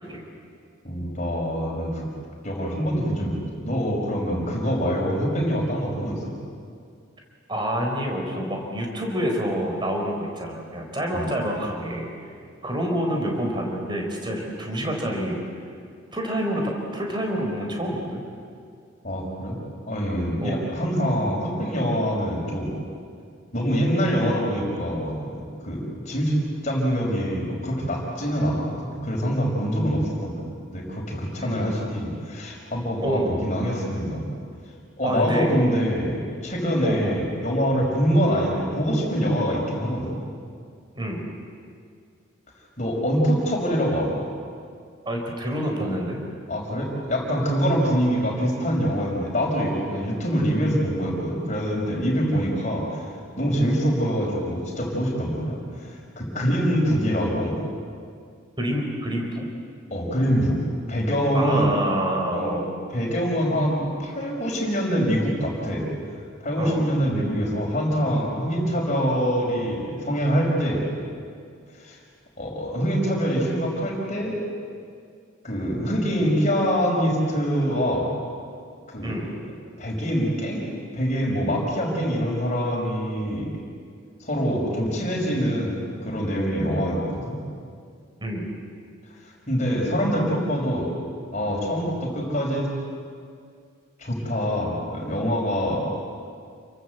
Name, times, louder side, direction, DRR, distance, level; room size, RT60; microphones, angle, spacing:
voice 1, 0.8-2.1 2.4-6.2 11.1-11.3 19.0-19.6 19.9-22.7 23.5-26.3 26.6-34.2 35.0-40.1 42.8-44.2 46.5-53.1 53.4-57.6 59.9-60.6 60.9-61.7 62.3-62.6 62.9-65.8 66.4-70.8 71.8-72.0 72.4-74.4 75.4-78.1 78.9-79.2 79.8-80.7 80.9-83.5 84.2-87.4 89.5-90.9 91.3-92.7 94.0-95.8, equal, 35° left, -1 dB, 5.6 m, -25 dB
voice 2, 7.5-12.1 12.6-15.4 16.1-18.2 20.4-20.7 31.4-31.8 33.0-33.4 35.0-35.5 36.8-37.2 41.0-41.2 45.1-46.2 58.6-59.5 61.3-62.7 66.6-66.8 79.0-79.3 88.2-88.5, equal, 25° right, 1 dB, 4.2 m, -27 dB
28.5 x 24.0 x 8.1 m, 2.2 s
head